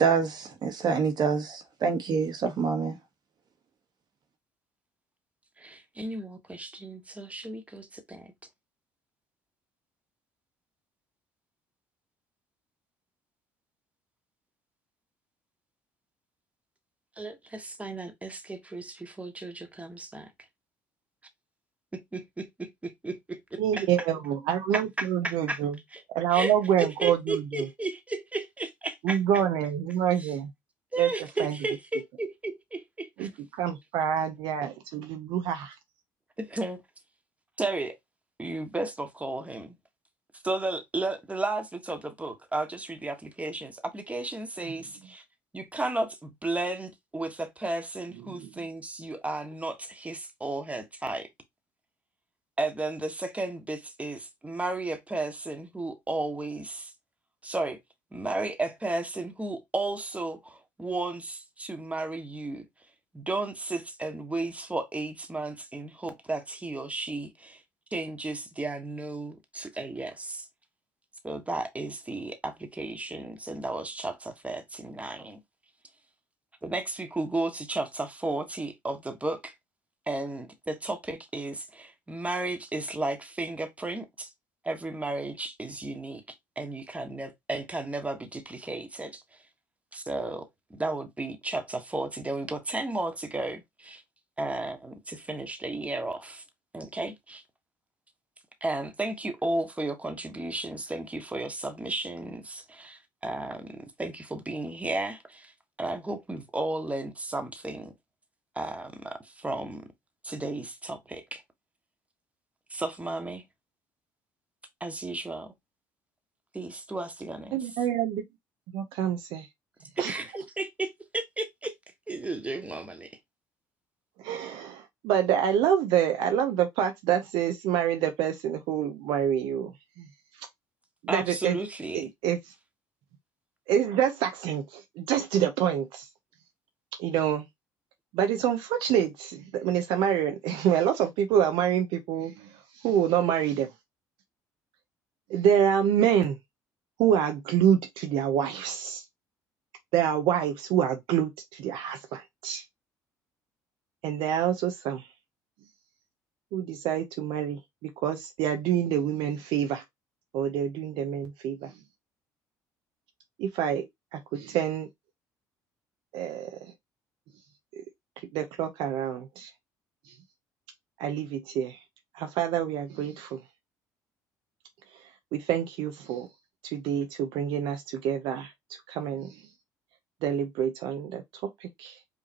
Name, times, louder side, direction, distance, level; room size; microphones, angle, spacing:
voice 1, 0.0-3.0, right 5 dB, 55° right, 1.2 m, -26 dB
voice 2, 5.6-8.3 17.2-20.3 21.9-23.8 24.7-25.6 25.9-26.0 26.3-26.5 26.8-29.2 30.2-30.3 30.9-33.3 36.4-36.8 37.6-38.0 38.4-39.7 40.4-45.2 45.5-51.3 52.6-56.9 57.4-57.8 58.1-62.7 63.1-67.6 67.9-70.5 71.2-75.4 76.6-79.5 80.1-84.3 84.6-86.2 86.6-89.2 89.9-94.0 94.4-96.4 96.7-97.4 98.6-105.5 105.8-107.9 108.5-109.9 110.2-111.4 112.7-113.4 114.8-115.5 116.5-117.7 120.0-121.7 122.1-123.2 131.1-132.1, right 2 dB, 15° right, 1.3 m, -34 dB
voice 3, 23.6-25.7 26.1-27.6 29.0-30.5 31.0-31.1 31.4-31.6 33.2-33.3 33.6-35.7 48.2-48.5 117.5-118.2 118.7-119.5 120.0-120.1 124.2-130.1 131.1-131.6 131.9-132.4 133.7-136.1 137.0-137.4 138.1-143.7 145.3-146.3 147.0-149.0 149.9-152.6 154.0-155.1 156.5-159.8 160.3-161.7 163.4-163.9 164.1-164.9 166.1-166.7 168.3-169.5 171.0-171.8 172.1-173.4 175.3-176.3 176.6-178.5 178.9-179.4 180.2-182.0, right 9 dB, 75° right, 0.6 m, -27 dB
5.1 x 2.5 x 2.8 m
supercardioid pair, 70°, 9 cm